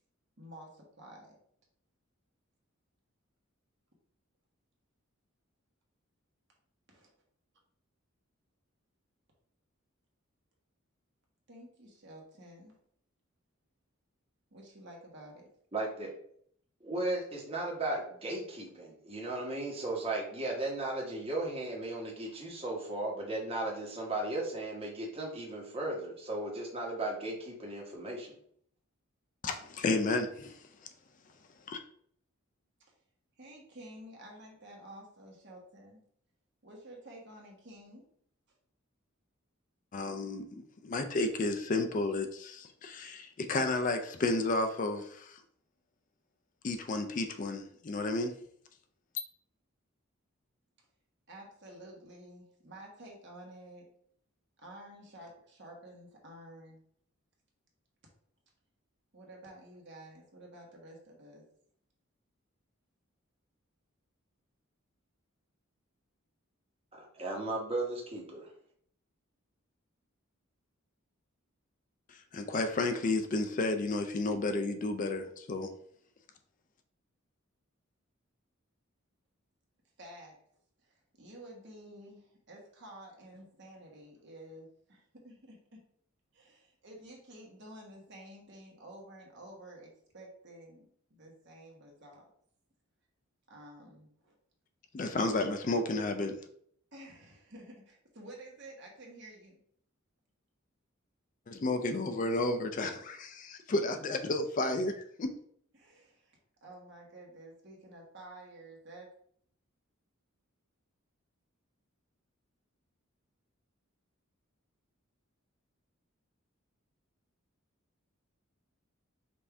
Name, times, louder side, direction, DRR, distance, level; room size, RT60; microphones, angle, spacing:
voice 1, 0.4-1.4 6.9-7.1 11.5-12.8 14.5-15.5 32.9-33.0 33.4-36.0 36.6-38.1 51.3-53.9 54.6-56.8 59.1-61.5 80.0-80.4 80.8-85.8 86.3-92.3 93.5-94.3 96.9-99.6 105.7-109.2, right 1 dB, 55° right, -1 dB, 1.3 m, -51 dB
voice 2, 15.7-16.1 16.8-28.4 66.9-68.5, right 2 dB, 30° right, -2 dB, 1.2 m, -36 dB
voice 3, 29.4-30.7 31.7-31.8 39.9-45.4 46.6-48.3 72.1-75.7 94.9-96.4 101.5-105.3, left 2 dB, 40° left, 7 dB, 0.4 m, -32 dB
5.3 x 2.7 x 3.5 m, 0.64 s
head